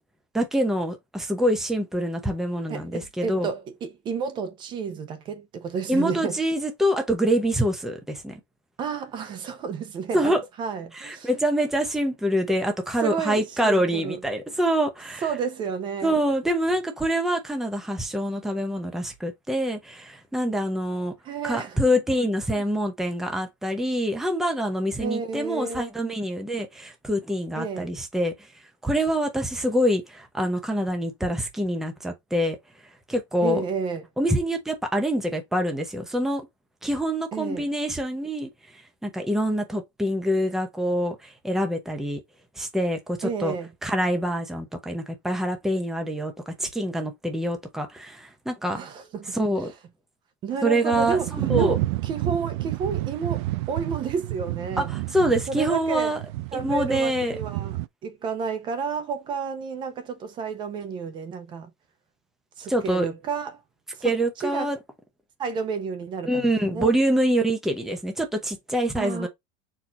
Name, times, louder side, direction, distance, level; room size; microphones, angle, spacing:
voice 1, 0.3-3.5 5.9-8.4 10.1-10.4 10.9-15.3 16.0-21.1 21.4-28.5 28.8-32.6 33.1-33.6 34.2-36.5 36.8-38.5 39.0-42.2 42.6-43.5 43.8-48.8 49.3-49.7 50.6-51.8 54.8-56.2 56.5-57.4 62.7-63.1 64.0-64.8 66.2-69.3, equal, 5° right, 0.8 m, -25 dB
voice 2, 2.7-6.4 8.8-11.3 13.0-14.2 15.2-16.1 21.2-21.8 25.0-25.9 27.6-27.9 33.4-34.1 37.3-37.7 43.2-43.7 48.7-49.4 50.4-51.3 51.6-54.9 55.5-56.2 56.5-61.7 62.6-63.6 63.9-64.7 65.4-66.9 69.0-69.3, right 5 dB, 35° right, 0.8 m, -31 dB
sound 1, 50.9-57.9, right 17 dB, 75° right, 0.4 m, -30 dB
4.4 x 2.8 x 3.8 m
cardioid pair, 155°, 14 cm